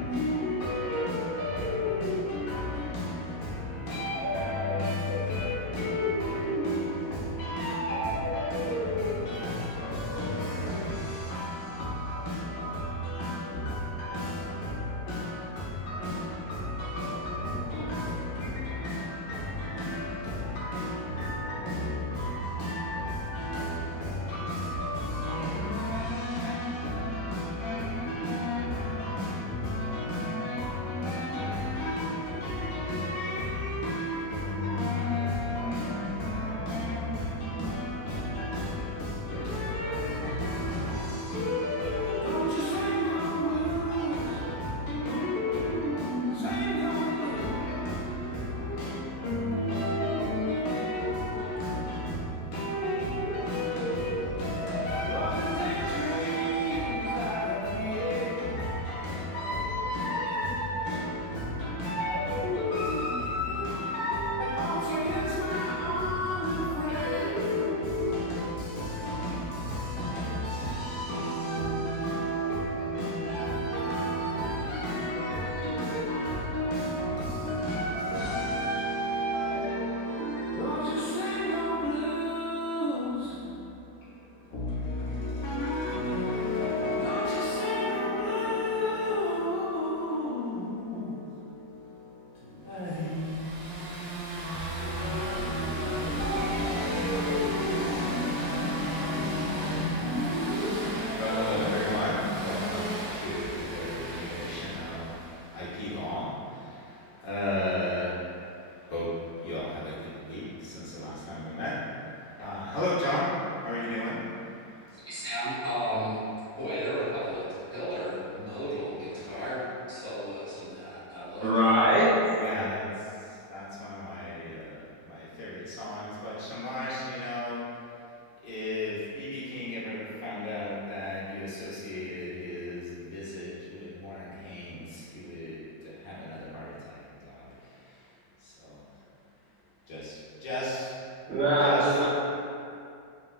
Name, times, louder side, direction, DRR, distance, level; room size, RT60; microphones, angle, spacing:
voice 1, 0.0-83.4 84.5-91.2 92.6-93.8 94.5-105.1 105.5-106.3 107.2-108.1 108.9-109.1 109.4-109.9 110.3-111.8 112.4-113.3 113.6-114.2 119.2-119.4 122.4-122.8 123.5-124.7 125.1-127.6 128.4-134.8 135.1-135.6 136.0-136.7 139.9-140.1 140.4-140.9 141.6-142.0, left 1 dB, 65° left, -9 dB, 1.0 m, -31 dB
sound 1, 92.9-105.8, right 1 dB, 90° right, 1.3 m, -36 dB
voice 2, 114.9-116.2 116.6-119.6 119.9-121.7, equal, 5° left, -14 dB, 1.2 m, -34 dB
voice 3, 121.4-122.1 141.3-142.0, equal, 70° right, -13 dB, 1.6 m, -22 dB
3.5 x 2.4 x 2.3 m, 2.4 s
omnidirectional pair, 2.0 m